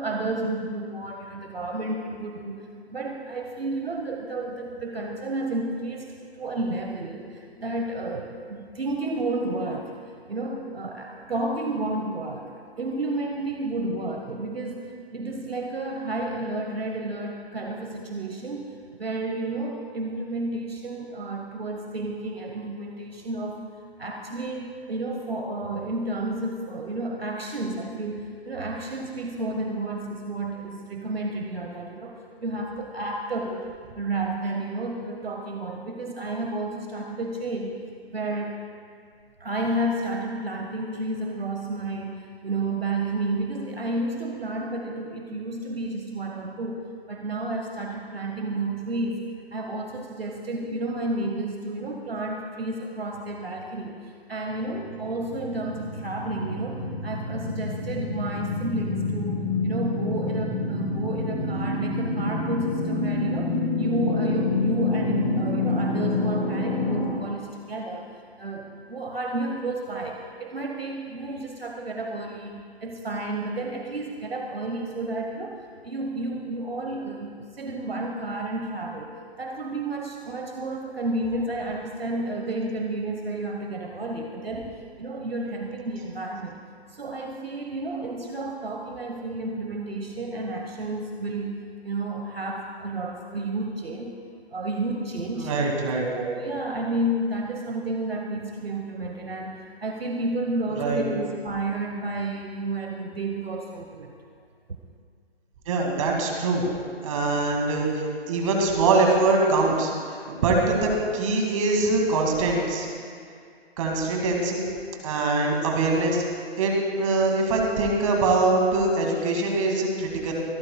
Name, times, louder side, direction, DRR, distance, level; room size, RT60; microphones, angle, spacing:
voice 1, 0.0-9.9 10.3-23.6 24.0-33.7 33.9-37.7 38.1-38.6 39.4-49.2 49.5-54.0 54.3-79.1 79.4-86.6 86.9-94.2 94.5-95.5 96.0-104.1, right 2 dB, 65° right, 2 dB, 1.3 m, -31 dB
sound 1, 54.5-67.1, left 3 dB, 20° left, 3.7 m, -28 dB
voice 2, 95.4-96.3 100.8-101.1 105.7-106.6 107.0-112.9 113.8-114.6 115.0-116.2 116.6-120.3, right 3 dB, 30° right, 0 dB, 2.2 m, -23 dB
24.5 x 13.0 x 2.3 m, 2.2 s
figure-of-eight pair, 135°, 32 cm